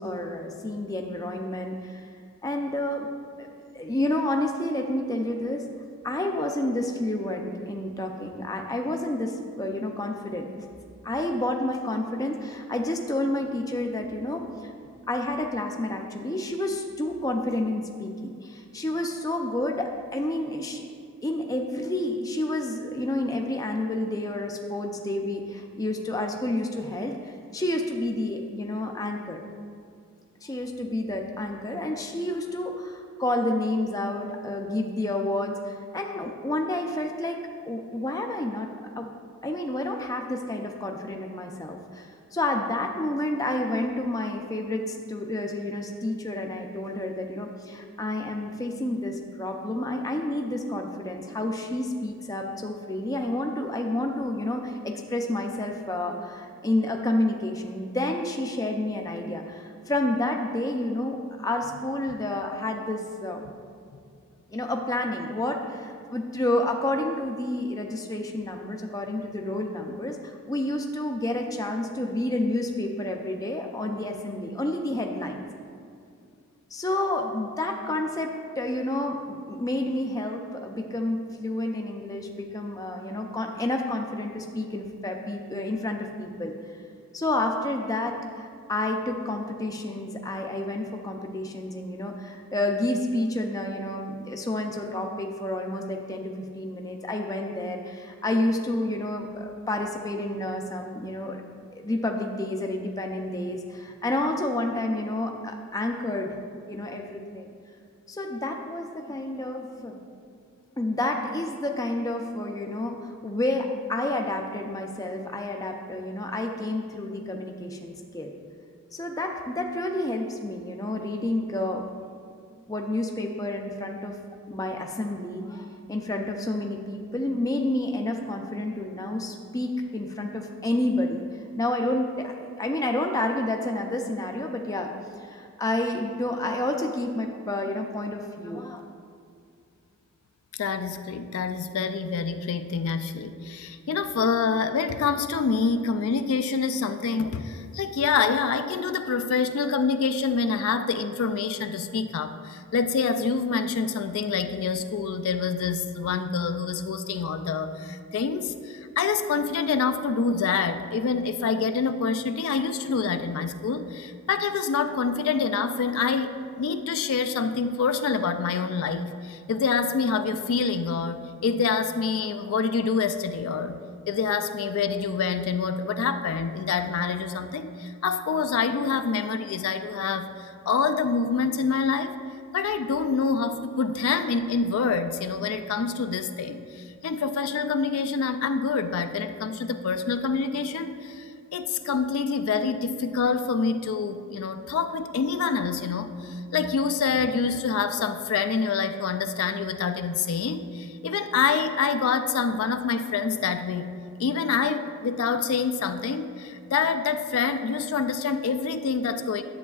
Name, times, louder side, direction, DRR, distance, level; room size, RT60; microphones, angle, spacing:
voice 1, 0.0-2.1 2.4-3.1 3.4-3.5 3.7-5.6 6.0-10.7 11.0-14.7 15.1-20.8 21.2-29.4 30.4-37.4 37.6-38.7 39.0-39.1 39.4-63.4 64.5-75.5 76.7-86.6 87.1-101.4 101.7-106.4 106.7-107.5 108.1-110.0 110.8-118.3 118.9-121.8 122.7-124.2 124.5-134.9 135.2-138.8, left 1 dB, 15° left, 3 dB, 0.4 m, -29 dB
voice 2, 140.6-173.8 174.1-182.1 182.5-203.9 204.2-209.4, left 5 dB, 80° left, 9 dB, 0.4 m, -26 dB
10.5 x 7.8 x 2.4 m, 2.3 s
head